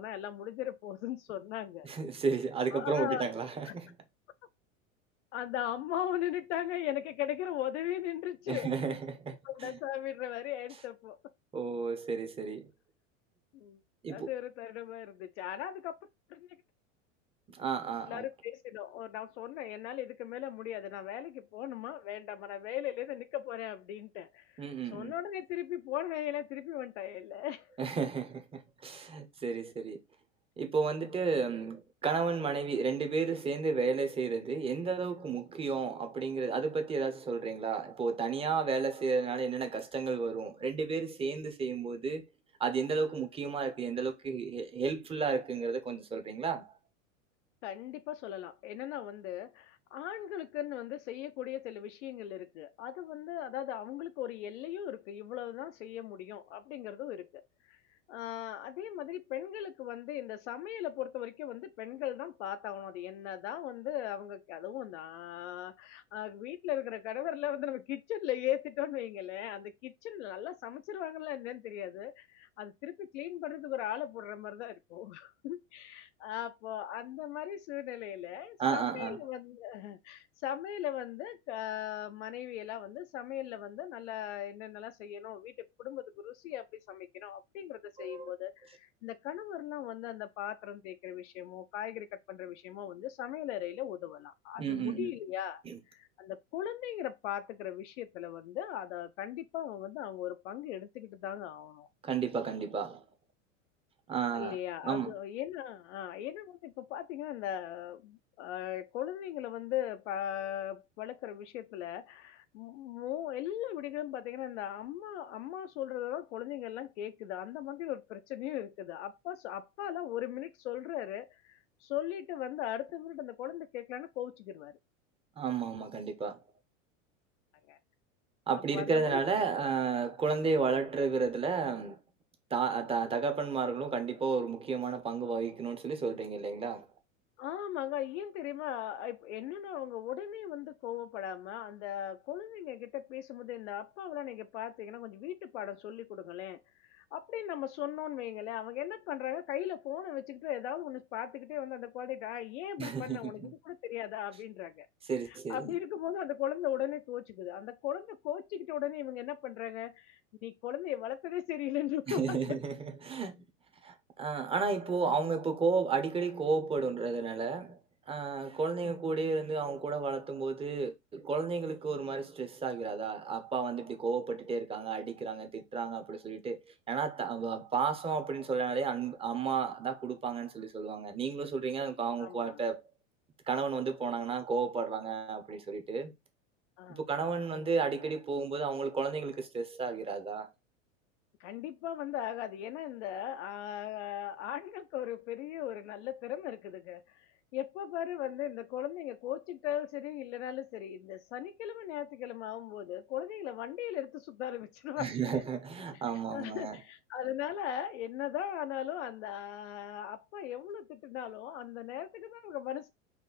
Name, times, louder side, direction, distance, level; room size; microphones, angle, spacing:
voice 1, 0.0-1.9 2.7-3.3 3.7-3.8 5.3-9.0 9.4-11.2 13.5-13.8 14.1-16.0 16.3-16.5 18.1-24.6 24.9-27.7 47.6-57.4 57.7-57.8 58.1-95.6 95.9-101.9 104.3-124.8 127.7-127.8 128.7-129.2 137.4-154.9 155.3-162.6 168.8-169.0 182.2-182.6 186.8-187.0 191.4-197.3 197.5-205.4 205.9-206.0 206.3-212.9, left 12 dB, 65° left, 0.6 m, -38 dB
voice 2, 1.8-3.9 8.5-9.8 11.5-12.7 14.0-14.3 17.5-18.2 24.6-25.1 27.8-30.0 30.6-42.2 42.6-46.7 78.6-79.2 88.0-88.3 94.6-95.1 95.6-95.8 102.0-103.0 104.1-104.6 104.8-105.1 125.4-126.4 128.5-132.0 132.5-136.9 152.8-153.5 155.1-155.6 162.1-163.4 163.8-167.8 168.1-176.6 176.9-182.8 183.5-186.1 186.9-190.5 205.0-206.8, right 5 dB, 15° right, 0.8 m, -33 dB
4.3 x 2.6 x 3.9 m
hypercardioid pair, 100°, 40 cm